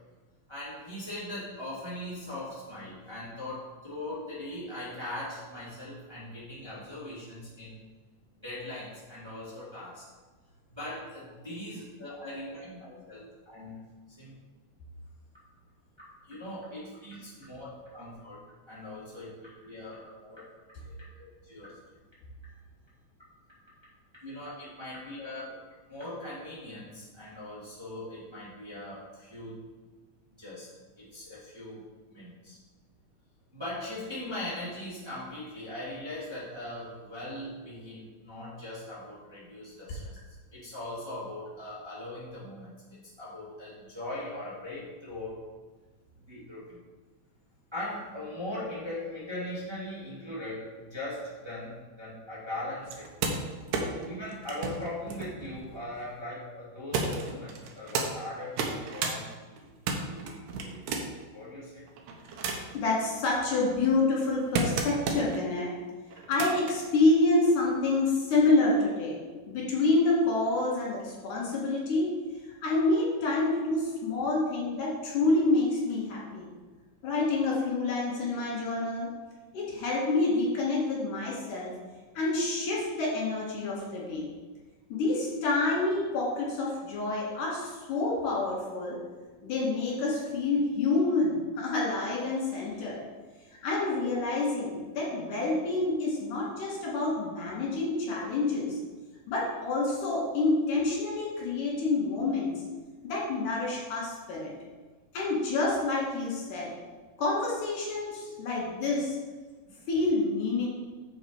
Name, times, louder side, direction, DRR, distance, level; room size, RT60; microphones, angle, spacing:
voice 1, 0.5-7.9 8.4-10.0 10.7-14.3 16.2-20.5 20.8-21.7 24.2-29.6 30.4-30.7 31.0-31.8 32.1-32.6 33.5-40.2 40.5-42.8 43.2-45.4 46.2-46.8 47.7-53.3 54.0-58.6 58.9-59.6 60.1-60.8 61.3-61.9 109.6-109.7, left 1 dB, 10° right, -9 dB, 2.2 m, -40 dB
sound 1, 52.8-56.2 56.9-58.1 58.5-59.2 59.6-61.2 61.9-62.8 63.4-65.4 66.1-66.8 67.8-67.9, right 4 dB, 80° right, 2.4 m, -33 dB
voice 2, 62.7-65.7 66.3-69.2 69.5-72.1 72.6-76.5 77.0-79.1 79.5-81.7 82.2-84.2 84.9-89.0 89.4-93.0 93.6-98.8 99.3-102.5 103.0-104.5 105.1-106.7 107.2-109.2 109.9-110.7, left 2 dB, 80° left, -4 dB, 3.5 m, -28 dB
6.7 x 6.5 x 4.7 m, 1.3 s
omnidirectional pair, 3.6 m